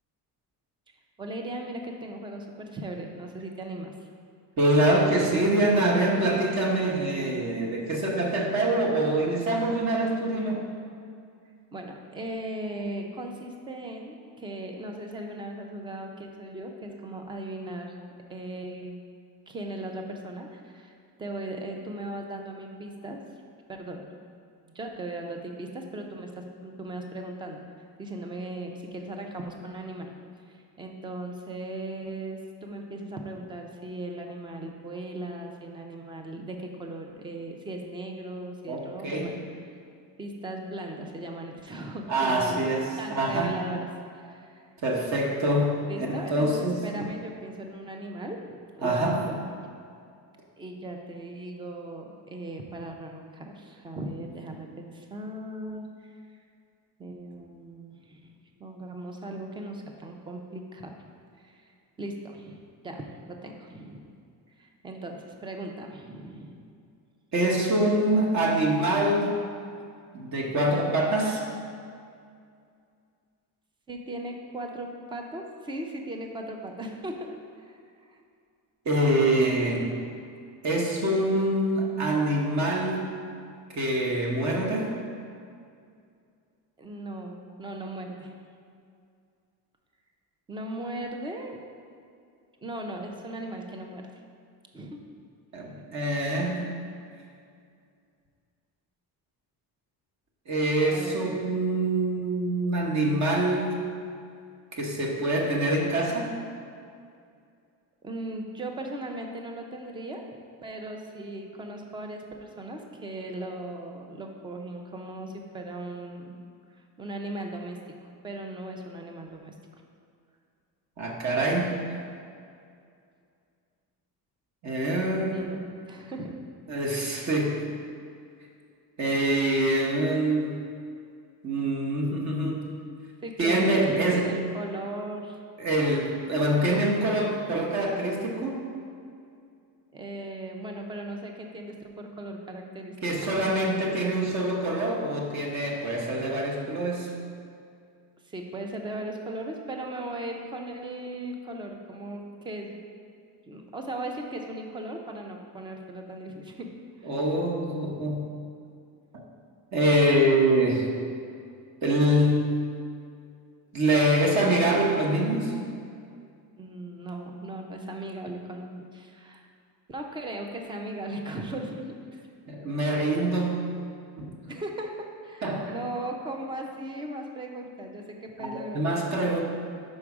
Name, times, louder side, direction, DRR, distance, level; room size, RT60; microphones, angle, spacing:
voice 1, 1.2-3.9 11.7-17.9 18.3-19.0 19.5-20.9 21.2-23.2 23.7-24.0 24.7-27.6 28.0-30.1 30.5-39.4 40.2-42.6 43.0-43.9 44.1-44.7 45.9-48.4 48.8-49.7 50.6-56.2 57.0-58.3 58.6-60.9 61.4-61.7 62.0-64.1 64.6-66.6 73.9-77.8 86.8-88.3 90.5-91.6 92.6-94.0 94.7-95.0 100.9-101.2 108.0-110.2 110.6-116.4 117.0-117.8 118.2-119.5 125.1-126.4 126.9-127.0 133.2-135.4 139.9-143.0 143.2-143.6 148.2-152.8 153.5-156.7 157.0-157.2 166.6-169.5 169.9-171.9 173.1-173.3 174.5-178.9, right 1 dB, 15° right, 3 dB, 0.3 m, -38 dB
voice 2, 4.6-10.6 38.7-39.4 42.1-43.6 44.8-46.8 48.8-49.2 67.3-69.4 70.1-71.4 78.8-79.9 80.6-83.1 83.7-85.0 95.5-96.7 100.5-103.8 104.7-106.4 121.0-121.8 124.6-125.5 126.7-127.6 129.0-130.6 131.4-132.7 133.4-134.3 135.6-138.6 143.0-147.2 157.0-158.3 159.7-160.9 161.8-162.5 163.7-165.5 172.5-173.7 174.2-174.3 175.4-175.7 178.4-179.4, right 1 dB, 40° right, -1 dB, 1.0 m, -25 dB
5.3 x 4.8 x 5.9 m, 2.3 s
cardioid pair, 175°, 41 cm